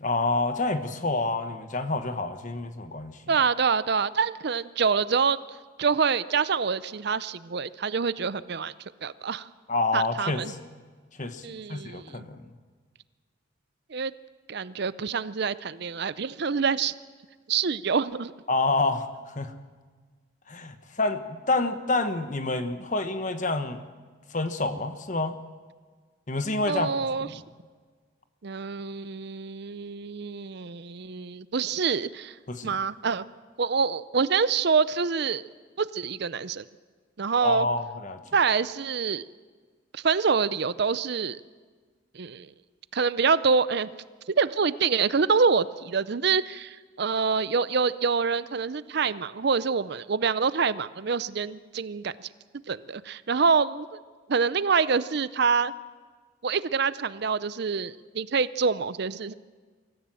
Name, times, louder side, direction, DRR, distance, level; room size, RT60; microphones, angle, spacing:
voice 1, 0.0-3.2 9.7-10.6 11.2-11.4 11.7-12.4 18.5-19.5 20.5-23.8 24.3-25.4 26.3-26.9 27.2-27.3 32.5-32.8 37.4-38.2, left 2 dB, 40° left, 9 dB, 1.3 m, -28 dB
voice 2, 3.3-5.4 5.8-8.7 9.0-9.5 9.9-10.5 11.4-12.2 13.9-14.1 14.5-16.9 17.5-18.3 26.7-27.3 28.4-32.4 32.6-33.2 33.6-35.4 35.8-36.6 37.2-37.7 38.3-39.3 39.9-41.4 42.1-42.5 42.9-43.9 44.4-52.1 52.7-53.9 54.3-55.7 56.4-59.3, right 5 dB, 55° right, 16 dB, 0.5 m, -26 dB
23.5 x 14.5 x 7.7 m, 1.5 s
head